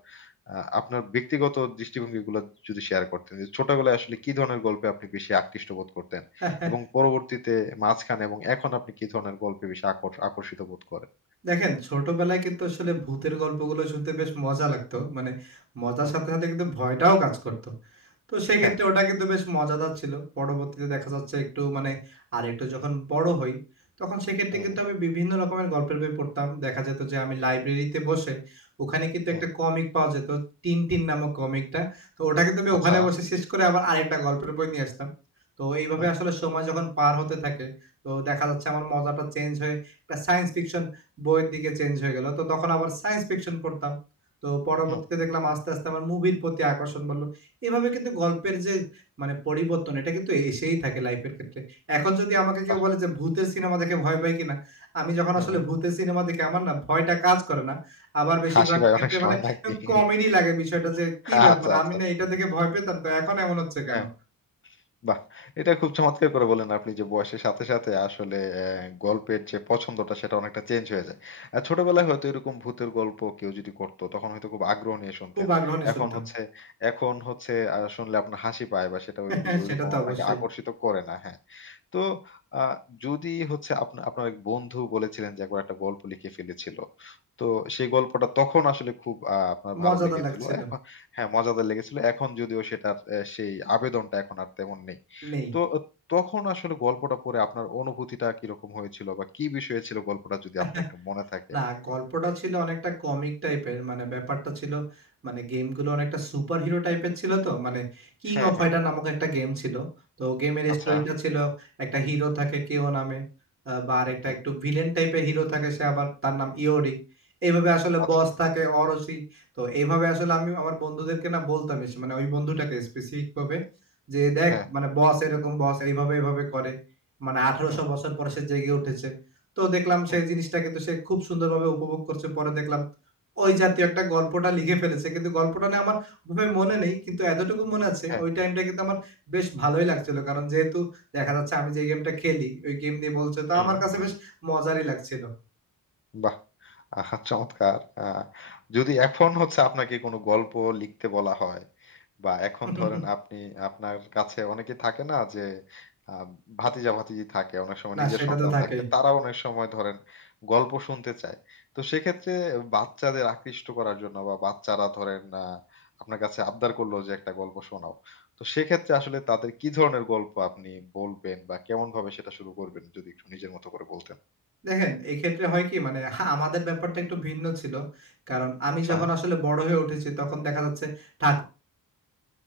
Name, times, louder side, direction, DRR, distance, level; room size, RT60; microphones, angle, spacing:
voice 1, 0.0-5.9 6.1-11.1 16.0-16.1 18.6-18.7 24.5-24.7 29.3-29.4 32.9-33.1 36.0-36.1 44.9-45.0 52.7-52.8 55.4-55.6 58.5-59.9 61.3-62.0 63.9-64.1 64.6-64.7 65.0-75.5 75.8-90.1 90.4-101.4 108.4-108.7 110.8-111.1 114.2-114.3 124.5-124.6 127.7-127.8 138.1-138.2 143.5-143.8 146.1-158.5 158.9-173.0 173.3-174.0 178.9-179.0, left 6 dB, 35° left, 11 dB, 0.4 m, -28 dB
voice 2, 11.4-17.7 18.3-22.0 22.3-23.6 24.0-28.4 28.8-35.1 35.6-37.7 38.0-39.8 40.1-40.9 41.2-44.0 44.4-47.3 47.6-48.8 49.2-51.3 51.9-54.6 54.9-57.8 58.1-58.8 59.1-59.4 59.6-64.1 75.4-76.2 79.3-80.4 89.7-90.7 95.2-95.5 100.7-100.8 101.5-104.8 105.2-107.8 108.2-109.9 110.2-111.5 111.8-113.2 113.6-117.0 117.4-119.2 119.6-123.6 124.1-126.8 127.2-129.1 129.6-132.8 133.4-140.8 141.1-145.3 152.6-153.0 157.9-158.8 174.6-177.8 178.3-180.9 181.2-181.4, right 2 dB, 40° right, 1 dB, 2.9 m, -26 dB
9.7 x 7.5 x 2.4 m, 0.30 s
wide cardioid pair, 145°, 34 cm